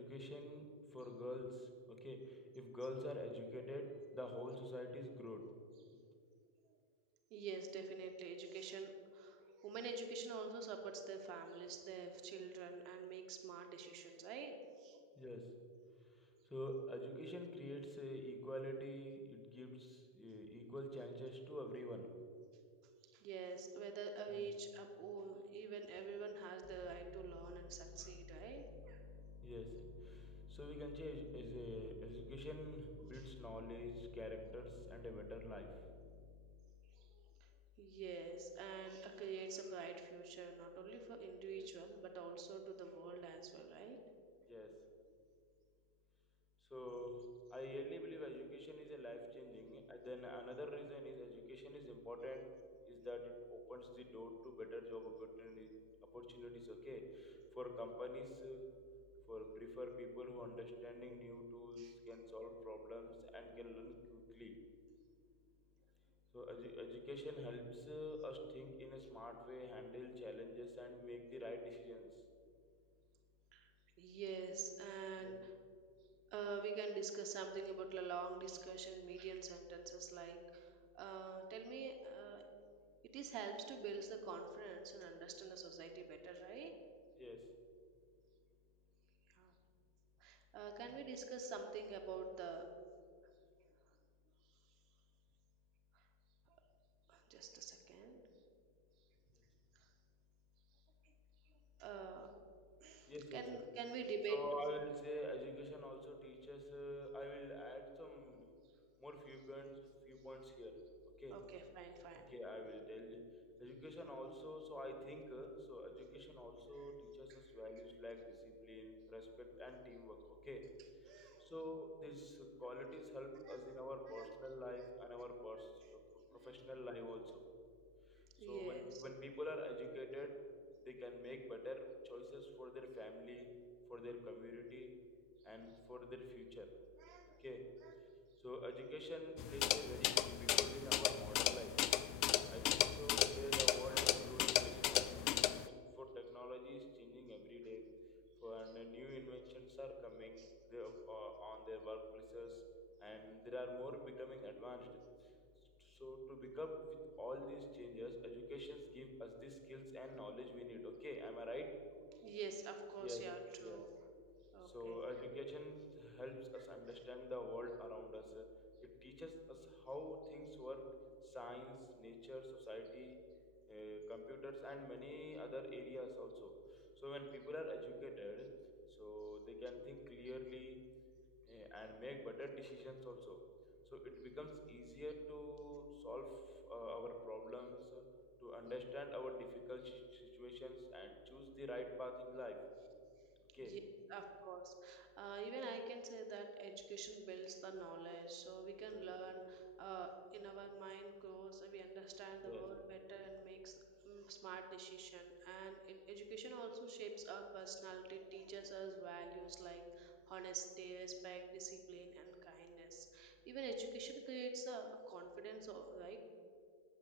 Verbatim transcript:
Education for girls. Okay, if girls are educated, the whole society is growth. Yes, definitely. Education, women education also supports their families, their children, and make smart decisions, right? Yes. So education creates uh, equality. It gives uh, equal chances to everyone. Yes, whether a rich, a poor, even everyone has the right to learn and succeed, right? Yes. So we can say as a education builds knowledge, characters, and a better life. Yes, and uh, creates a bright future not only for individual but also to the world as well, right? Yes. So I really believe education is a life changing. And then another reason is education is important is that it opens the door to better job opportunity, opportunities. Okay, for companies, uh, for prefer people who understanding new tools can solve problems and can learn quickly. So edu- education helps uh, us think in a smart way, handle challenges, and make the right decisions. Yes, and Yes. uh, we can discuss something about the long discussion, median sentences like, uh, tell me, uh, it is helps to build the confidence and understand the society better, right? Yes. Yeah. Uh, can we discuss something about the, just a second. Yes. Uh, Yes, yes, can yes. can we So debate? I will say education also teaches. Uh, I will add some more few points, few points here. Okay, Okay, fine, fine. okay. I will tell you. Education also. So I think uh, so. Education also teaches us values like discipline, respect, and teamwork. Okay. So these qualities help us in our personal life and our pers- uh, pro- professional life also. So when Yes, when people are educated, they can make better choices for their family, for their community, and for their future. Okay. So education plays a very big big role in our modern life. I think so. Today the world is growing very fast. For technology is changing every day. For and uh, new inventions are coming there, uh, on their workplaces, and there are more becoming advanced. So to become with all these changes, educations give us the skills and knowledge we need. Okay, am I right? yes, of course, Yes, yeah, true. yes. So Okay, education helps us understand the world around us. It teaches us how things work, science, nature, society, uh, computers, and many other areas also. So when people are educated, so they can think clearly, eh, and make better decisions also. So it becomes easier to solve uh, our problems, uh, to understand our difficult si- situations, and choose the right path in life. Okay. yes, of course. Uh, even I can say that education builds the knowledge, so we can Yes. learn. Uh, in our mind grows, we understand the Yes. world better and makes mm, smart decision. And in education also shapes our personality, teaches us values like honesty, respect, discipline, and kindness. Even education creates a confidence, o- right?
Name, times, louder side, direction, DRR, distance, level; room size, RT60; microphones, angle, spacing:
voice 1, 0.0-5.5 14.0-14.1 15.2-15.5 16.1-22.1 24.3-24.5 26.6-36.9 41.5-41.7 44.5-44.7 46.6-47.2 47.5-52.5 52.9-55.7 56.1-58.6 59.3-64.5 66.3-72.2 75.2-75.4 87.2-87.5 90.8-90.9 103.1-103.4 104.3-108.5 109.0-110.8 111.2-111.3 112.3-113.2 113.6-120.6 121.0-126.0 126.3-127.4 128.1-130.3 130.8-133.5 133.9-134.9 135.4-136.7 137.4-137.6 138.4-141.7 142.5-145.1 145.6-147.8 148.4-152.6 153.0-154.9 155.2-155.3 155.8-161.7 163.0-163.2 163.6-163.8 164.6-168.5 168.8-170.8 171.2-173.2 173.7-178.5 178.9-180.8 181.5-183.4 183.9-188.1 188.4-192.6 193.5-193.7 198.9-199.0 202.4-202.6, left 1 dB, 10° left, 4 dB, 2.0 m, -49 dB
voice 2, 7.3-15.0 23.0-29.0 33.1-33.3 36.9-37.5 37.8-44.0 61.8-61.9 73.5-73.7 74.0-75.5 76.3-82.7 83.0-86.7 89.3-89.5 90.2-92.6 95.9-96.1 96.5-96.6 97.1-98.2 99.7-99.9 101.0-101.1 101.8-102.3 102.8-104.4 111.3-112.3 117.3-117.4 121.0-121.5 123.4-123.7 124.1-124.3 124.8-124.9 126.3-126.6 128.4-129.0 137.0-137.4 137.8-137.9 145.3-145.6 148.6-148.7 150.4-150.5 162.1-163.9 164.5-165.0 181.5-181.6 193.6-193.8 194.1-216.2, right 5 dB, 40° right, 4 dB, 1.5 m, -48 dB
sound 1, 139.4-145.7, left 13 dB, 40° left, 0.4 m, -36 dB
19.5 x 7.6 x 4.9 m, 2.2 s
figure-of-eight pair, 90°, 0 cm